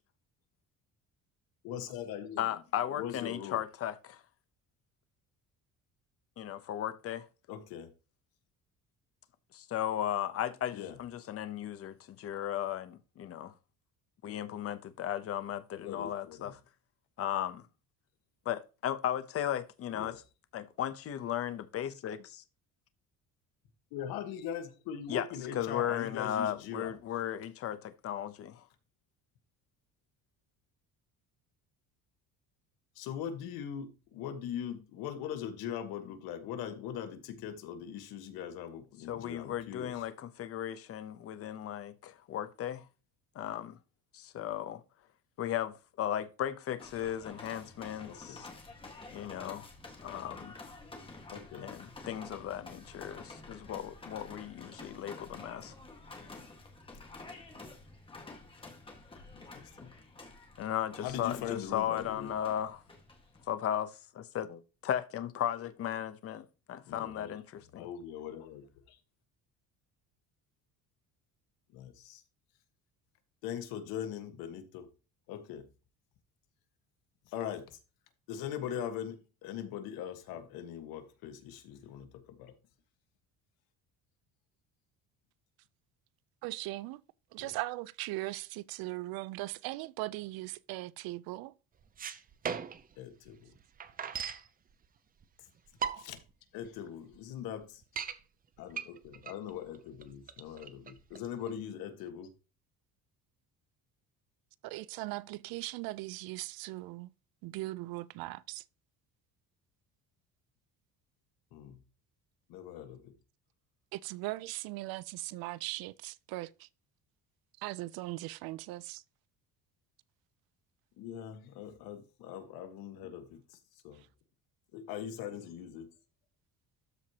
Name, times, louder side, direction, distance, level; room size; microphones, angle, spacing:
voice 1, 1.6-2.6 2.9-3.6 7.5-7.9 10.7-11.0 15.8-16.5 19.9-20.2 23.9-26.9 32.9-40.0 48.1-48.5 51.3-51.7 59.3-59.9 61.0-62.3 66.9-67.4 67.7-69.0 71.7-72.2 73.4-74.9 75.3-75.7 77.3-77.8 78.3-82.5 87.4-87.5 93.0-93.5 95.9-96.2 96.5-97.8 98.6-102.3 111.5-111.8 112.5-113.1 121.0-123.6 123.8-124.0 124.7-125.9, left 9 dB, 85° left, 1.5 m, -41 dB
voice 2, 2.4-4.2 6.4-7.3 9.5-13.5 14.2-16.6 17.2-17.6 18.4-20.1 20.5-22.4 25.1-25.3 25.5-28.6 39.1-42.8 43.3-43.8 44.1-44.8 45.4-48.5 49.1-49.7 50.0-50.6 51.6-55.7 60.6-62.8 63.5-67.9, left 10 dB, 40° left, 0.8 m, -36 dB
sound 1, 46.8-63.5, left 3 dB, 15° left, 1.6 m, -50 dB
voice 3, 86.4-87.0 87.3-91.5 104.6-107.1 107.4-108.6 113.9-116.7 117.6-119.0, right 19 dB, 80° right, 0.5 m, -39 dB
sound 2, 91.8-92.9 93.3-93.4 93.6-94.5 95.2-95.3 95.7-96.3 96.8-96.9 97.1-97.2 97.6-98.2 98.7-101.6, right 7 dB, 25° right, 0.5 m, -38 dB
13.0 x 4.7 x 2.9 m
cardioid pair, 150°, 35 cm